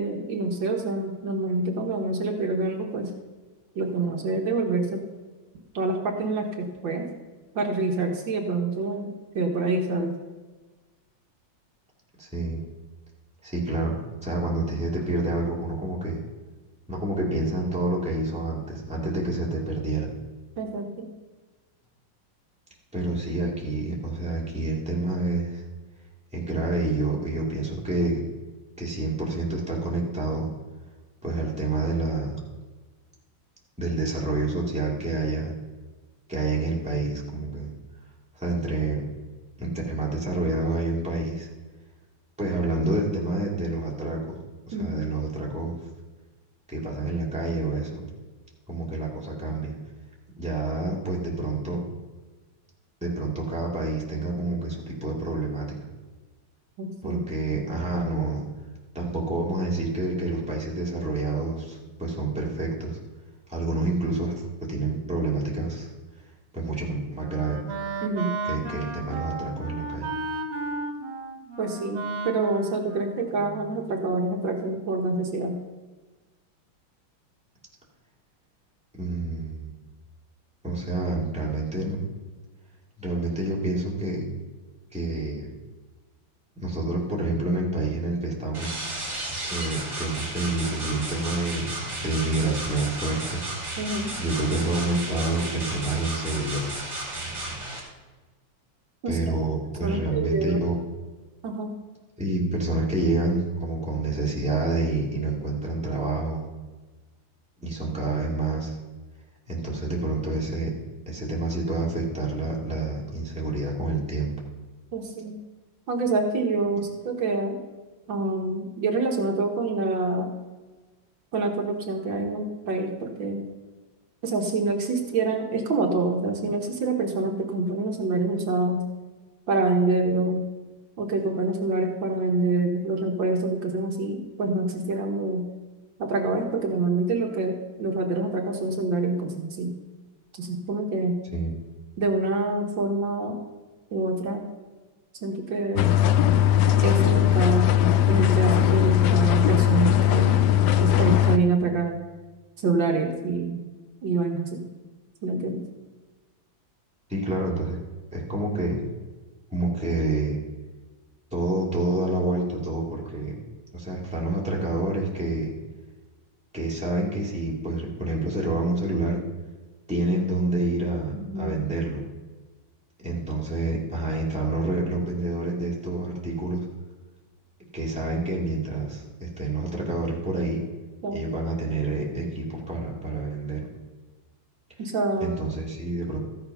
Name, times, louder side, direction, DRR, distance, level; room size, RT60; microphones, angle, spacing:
voice 1, 0.0-3.1 3.8-5.0 5.7-7.1 7.6-10.1 20.6-21.1 44.7-45.0 56.8-57.2 68.0-68.3 71.6-75.5 93.8-94.2 99.0-99.2 99.8-100.6 101.4-101.7 114.9-115.4 115.9-117.6 118.1-120.3 121.3-123.4 124.2-128.8 129.5-130.5 131.0-135.4 136.0-139.7 140.4-141.2 142.0-143.4 143.9-144.5 145.2-145.9 146.8-147.7 148.1-150.4 150.8-152.0 152.6-153.6 154.0-154.6 155.2-155.6 171.1-171.6 181.0-181.3 184.8-185.4, right 3 dB, 70° right, 2 dB, 1.9 m, -26 dB
voice 2, 12.2-12.6 13.4-16.2 16.9-20.1 22.9-25.6 26.3-28.2 28.8-30.5 31.2-32.3 33.8-35.5 36.3-37.7 38.3-39.0 39.6-41.5 42.4-44.4 44.7-45.8 46.7-48.0 48.7-49.7 50.4-51.8 53.0-55.8 57.0-58.4 58.9-63.0 63.5-64.3 64.6-65.9 66.5-67.6 68.4-70.1 79.0-79.7 80.6-82.0 83.0-84.3 84.9-85.5 86.6-88.8 89.4-93.4 94.2-96.7 99.1-100.8 102.2-106.5 107.6-108.8 109.5-110.7 111.1-114.3 141.3-141.5 157.1-157.8 158.1-158.8 159.5-160.4 161.3-163.4 163.7-165.5 166.5-169.2 169.9-172.0 173.0-176.6 177.7-180.6 181.1-183.7 185.2-186.2, right 2 dB, 5° right, -4 dB, 2.3 m, -28 dB
Wind instrument woodwind instrument, 66.7-73.8, right 3 dB, 85° right, 1.9 m, -34 dB
sound 1, 88.5-97.8, right 2 dB, 35° right, 3.0 m, -34 dB
sound 2, 145.8-151.4, left 11 dB, 75° left, 1.0 m, -19 dB
14.5 x 6.8 x 5.5 m, 1.3 s
omnidirectional pair, 2.2 m